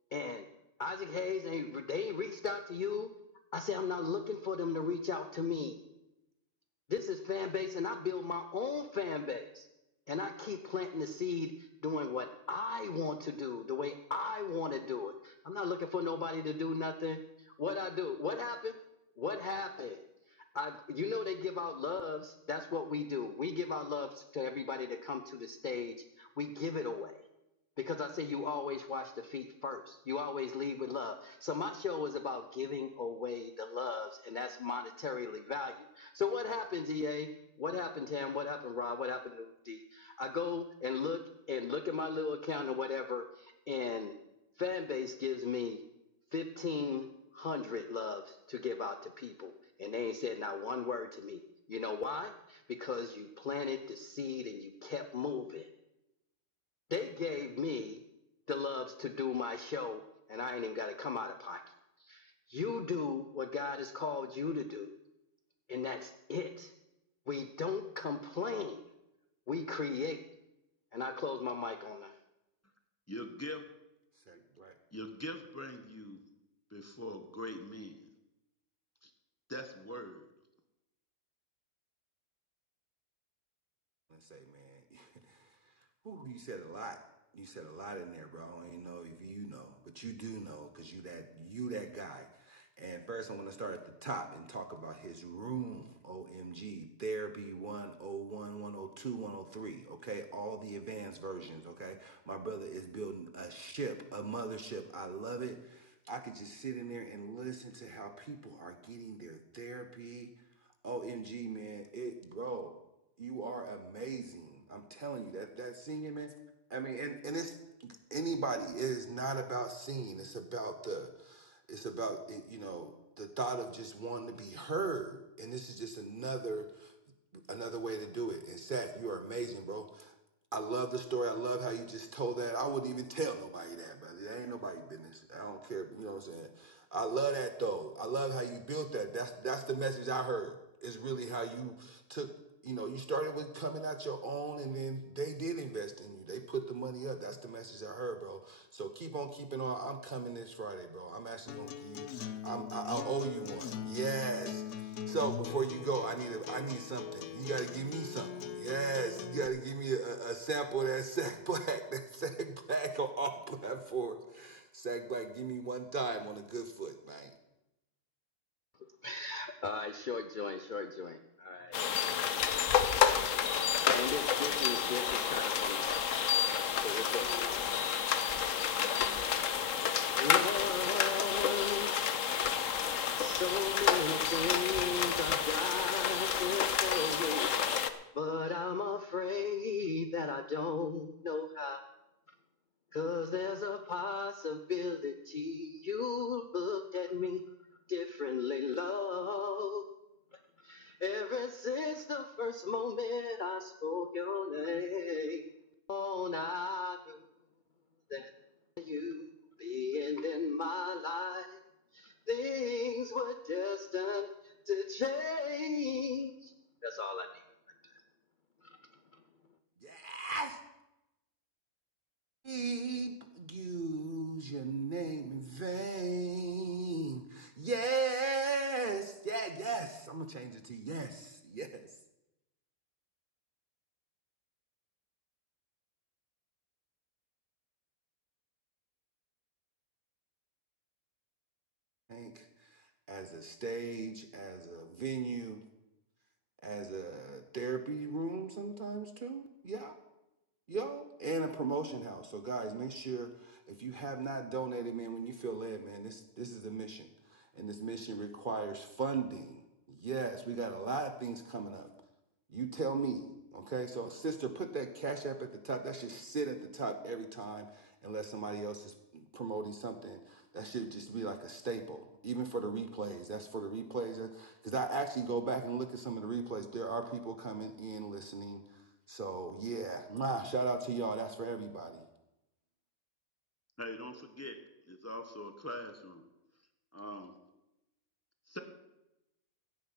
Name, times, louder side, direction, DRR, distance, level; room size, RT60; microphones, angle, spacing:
voice 1, 0.1-0.5 0.8-3.1 3.5-5.8 6.9-9.7 10.1-18.8 19.2-20.0 20.3-27.2 27.8-37.3 37.6-41.2 41.5-44.1 44.6-45.8 46.3-47.1 47.3-51.4 51.7-55.7 56.9-58.0 58.5-60.0 60.3-61.6 62.0-64.9 65.7-66.7 67.3-68.8 69.5-70.2 70.9-72.1 169.0-171.8 173.9-177.9 180.2-182.4 183.2-187.7 188.1-191.8 192.9-197.4 197.9-199.9 200.3-205.4 205.9-207.3 208.1-208.3 208.8-209.3 209.6-211.6 211.9-216.5 216.8-217.4 217.8-217.9 218.6-218.8, left 5 dB, 45° left, 8 dB, 0.6 m, -36 dB
voice 2, 73.1-73.6 74.9-76.2 76.7-78.1 79.0-79.1 79.5-80.2 283.8-284.6 284.9-286.2 286.9-287.3 288.5-288.6, left 1 dB, 10° left, 7 dB, 1.1 m, -43 dB
voice 3, 74.3-74.7 84.1-85.5 86.0-87.0 87.3-110.3 110.8-112.8 113.2-116.3 116.7-126.9 127.3-130.1 130.5-140.6 140.8-142.3 142.6-167.3 219.8-220.6 222.4-231.9 242.1-245.6 246.6-250.0 250.7-259.6 259.9-261.9 262.5-278.8 279.1-282.0, right 4 dB, 45° right, 8 dB, 0.9 m, -38 dB
Acoustic guitar, 151.5-159.5, left 9 dB, 90° left, 1.2 m, -41 dB
sound 1, 171.7-187.9, left 8 dB, 70° left, 1.2 m, -30 dB
15.5 x 9.2 x 5.9 m, 0.90 s
omnidirectional pair, 1.5 m